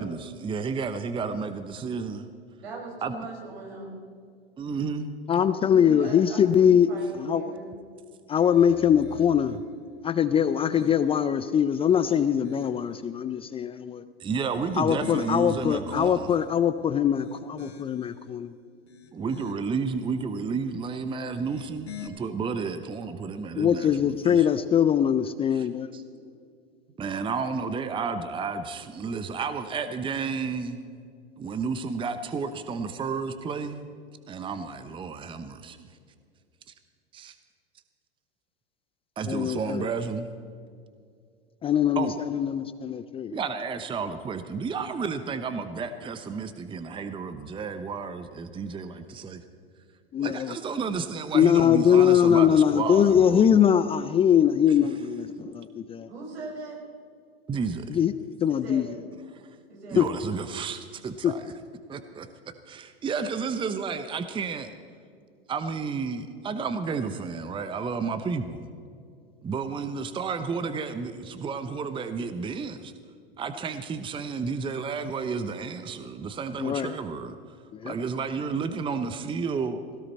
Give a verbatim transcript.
Yeah, he got he got to make a decision. That was too I, much on him. Mm-hmm. I'm telling you, he should be. I, I would make him a corner. I could get I could get wide receivers. I'm not saying he's a bad wide receiver. I'm just saying I would. Yeah, we could I would definitely put, I would use put, him at I would put I would put him at I would put him at corner. We could release we could release lame ass Newsom and put Buddy at corner. Put him at. Which is a trade I still don't understand. But. Man, I don't know. They, I, I, listen. I was at the game when Newsom got torched on the first play, and I'm like, Lord have mercy. I still was so embarrassing. I didn't understand. Oh, I didn't understand that trade. I gotta ask y'all a question. Do y'all really think I'm a that pessimistic and a hater of the Jaguars, as D J like to say? Like, I just don't understand why no, he don't be no, honest no, no, about no, the no. squad. Yeah, he's not. Uh, he ain't. He's not honest about the Jaguars. Who said that? D J. D- Come on, D J. Yo, that's a good time. Yeah, because it's just like, I can't, I mean, like I'm a Gator fan, right? I love my people. But when the starting quarterback, starting quarterback get benched, I can't keep saying D J Lagway is the answer. The same thing with right. Trevor. Yeah. Like, it's like you're looking on the field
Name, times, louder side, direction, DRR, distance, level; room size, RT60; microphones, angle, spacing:
voice 1, 0.0-2.3 3.0-3.1 4.6-5.1 14.2-16.3 19.1-24.4 25.5-26.0 27.0-30.8 31.4-33.9 34.3-35.8 36.7-36.8 37.1-37.3 39.2-40.3 42.0-42.1 43.3-49.4 50.2-53.6 57.5-57.9 59.9-61.4 61.9-62.3 62.7-64.7 65.5-68.7 69.4-72.9 73.4-77.4 77.8-79.8, right 5 dB, 15° right, 10 dB, 0.8 m, -31 dB
voice 2, 2.6-4.0 5.6-7.7 10.4-10.9 56.0-56.8 58.5-59.1 59.7-60.2, right 3 dB, 75° right, -1 dB, 5.0 m, -40 dB
voice 3, 5.3-6.9 7.2-7.4 8.3-9.6 10.0-14.0 14.8-18.5 23.6-25.9 39.3-39.9 41.6-43.4 50.1-50.6 51.3-56.1 57.9-58.1 58.4-58.9 60.0-60.1 61.2-61.3 76.6-76.9 77.7-77.9, left 8 dB, 20° left, 12 dB, 0.4 m, -22 dB
sound 1, 8.4-9.7 10.2-11.3 11.8-12.9 14.4-16.6 17.1-18.2 18.7-19.8 21.3-22.1, left 8 dB, 85° left, 1.6 m, -46 dB
17.5 x 16.5 x 4.2 m, 2.3 s
hypercardioid pair, 100°, 31 cm